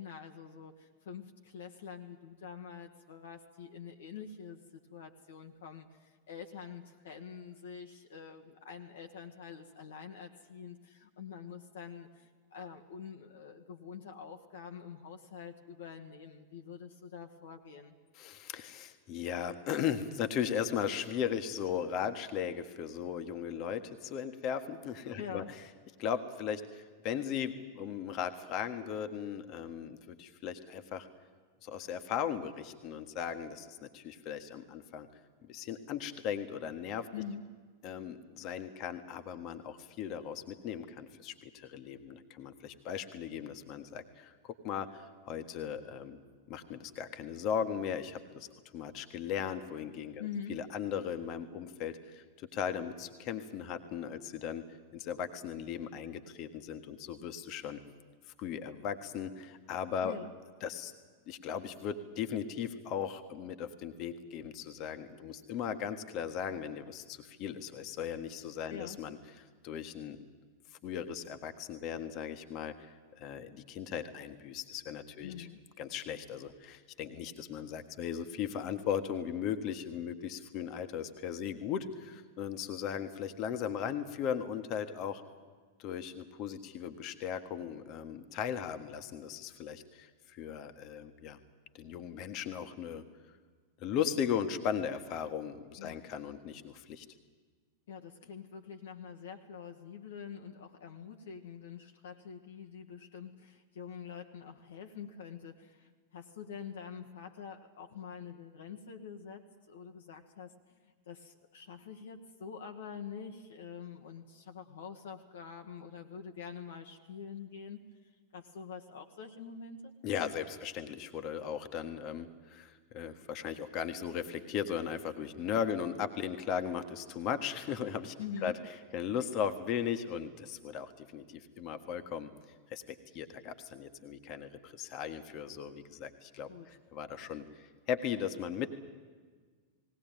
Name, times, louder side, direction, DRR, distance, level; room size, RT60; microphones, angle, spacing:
voice 1, 0.0-17.9 25.2-25.5 37.1-37.4 50.2-50.5 60.0-60.3 68.7-69.0 75.2-75.6 95.8-96.0 97.9-119.9 128.2-128.6 136.5-136.8, left 7 dB, 60° left, 4 dB, 1.3 m, -46 dB
voice 2, 18.1-25.4 26.0-31.1 31.6-35.1 35.4-37.1 37.8-46.2 46.5-48.5 48.7-54.6 54.9-57.8 58.4-60.1 60.6-60.9 61.3-69.2 69.6-70.2 70.8-75.5 75.8-85.2 85.8-91.4 91.7-93.0 93.8-97.1 120.0-128.1 128.4-128.5 128.9-132.3 132.7-137.4 137.9-138.7, left 8 dB, 40° left, 9 dB, 1.5 m, -37 dB
19.5 x 18.0 x 9.2 m, 1.5 s
figure-of-eight pair, 90°, 0 cm